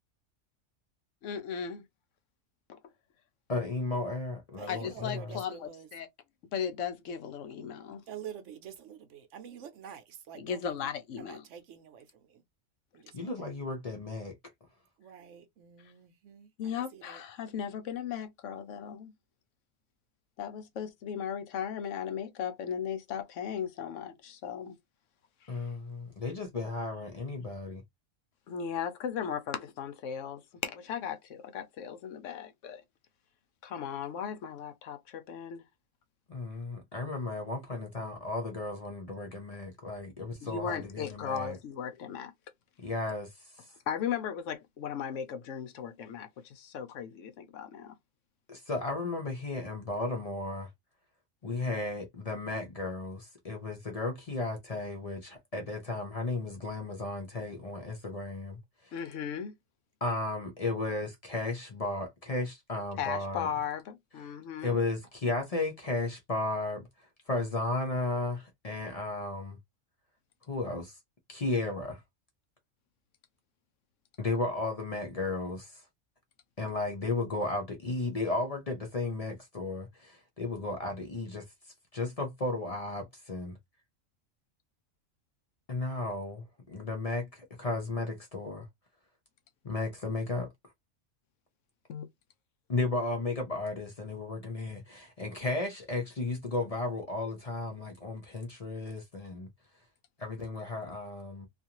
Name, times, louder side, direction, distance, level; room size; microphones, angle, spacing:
voice 1, 1.2-1.8 2.7-2.8 4.7-6.1 6.5-8.0 10.3-11.4 16.6-19.1 20.4-24.8 25.4-25.7 28.5-32.8 33.6-35.6 40.4-42.3 43.9-47.9 58.9-59.5 63.0-64.8 91.9-92.1, left 8 dB, 75° left, 0.9 m, -37 dB
voice 2, 3.5-5.3 13.1-14.3 25.5-27.8 36.3-41.6 42.8-43.3 48.5-50.7 51.4-58.9 60.0-63.5 64.6-66.9 67.3-69.6 70.5-71.0 71.3-72.0 74.2-75.8 76.6-81.4 81.9-83.6 85.7-88.7 89.6-90.5 92.7-99.5 100.2-101.5, left 2 dB, 40° left, 0.6 m, -34 dB
voice 3, 4.6-5.9 8.1-10.9 11.2-12.4 12.9-13.5 15.0-17.2, right 8 dB, 70° right, 0.9 m, -48 dB
2.4 x 2.4 x 2.8 m
omnidirectional pair, 1.3 m